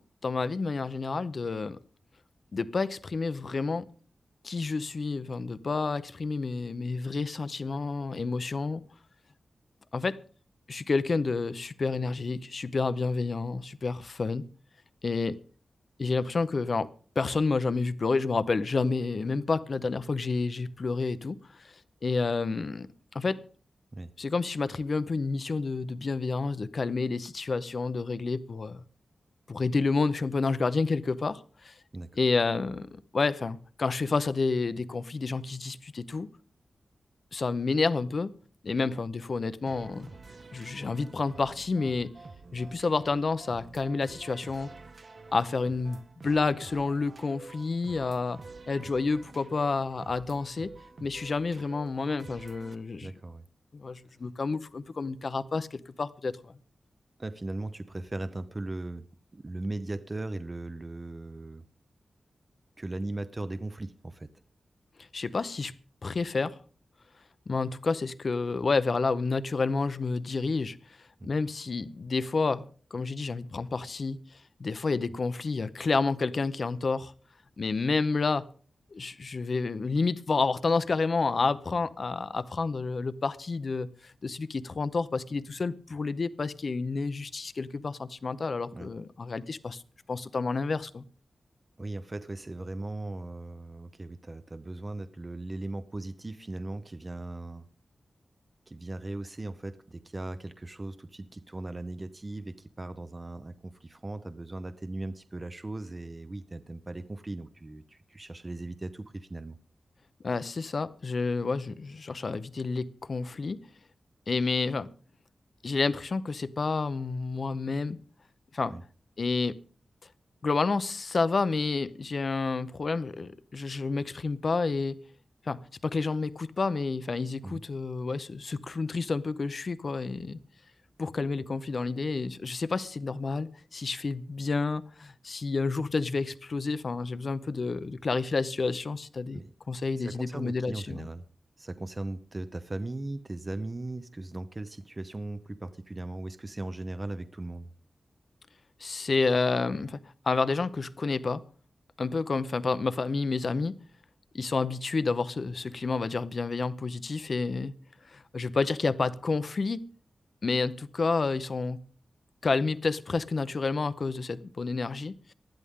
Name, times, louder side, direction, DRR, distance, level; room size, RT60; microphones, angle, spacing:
voice 1, 0.2-1.8 2.5-3.9 4.4-8.8 9.9-10.2 10.7-14.4 15.0-15.4 16.0-16.9 17.2-22.9 23.1-23.4 24.2-28.8 29.5-31.8 32.2-36.3 37.3-38.3 38.6-40.2 40.5-42.1 42.5-44.7 45.3-46.0 46.2-48.4 48.7-50.7 51.0-53.1 53.7-56.5 65.1-65.7 66.0-66.6 67.5-71.0 71.2-74.2 74.6-77.1 77.6-78.4 78.9-89.8 90.1-91.0 110.2-113.6 114.3-114.9 115.6-118.0 118.5-118.7 119.2-119.6 120.4-125.0 125.5-130.4 131.0-139.4 139.7-141.1 148.8-150.0 150.2-151.4 152.0-153.8 154.3-157.7 158.1-159.8 160.4-161.8 162.4-165.3, left 4 dB, 55° left, 14 dB, 0.7 m, -29 dB
sound 1, 39.7-52.7, right 3 dB, 50° right, 1.0 m, -48 dB
voice 2, 53.0-53.4 57.2-59.0 59.3-61.6 62.8-64.3 71.2-71.3 88.7-88.9 91.8-97.6 98.7-109.6 118.7-118.8 127.4-127.6 139.3-139.5 140.0-141.2 141.6-147.7, right 2 dB, 25° right, 10 dB, 0.7 m, -38 dB
19.5 x 12.5 x 3.7 m, 0.41 s
wide cardioid pair, 110°, 0 cm